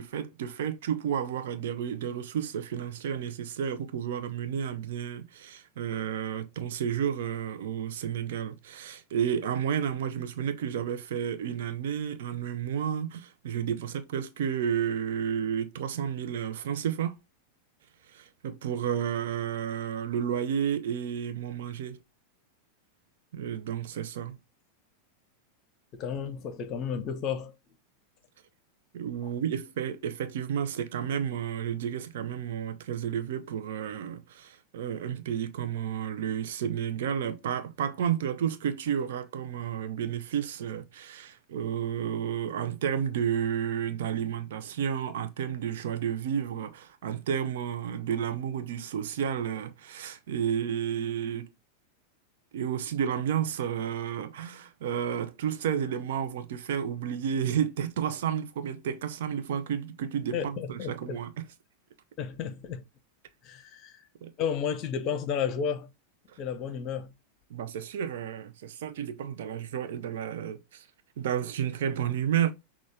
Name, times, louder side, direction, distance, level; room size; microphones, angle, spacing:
voice 1, 0.0-17.2 18.1-22.0 23.3-24.4 28.9-51.5 52.5-61.4 64.2-64.3 66.3-66.4 67.5-70.8 71.2-72.5, right 8 dB, 55° right, 0.6 m, -31 dB
voice 2, 25.9-27.5 60.3-61.2 62.2-62.8 63.4-64.0 64.4-65.9 66.4-67.1, left 7 dB, 35° left, 0.8 m, -32 dB
6.2 x 2.5 x 3.4 m
figure-of-eight pair, 90°, 0 cm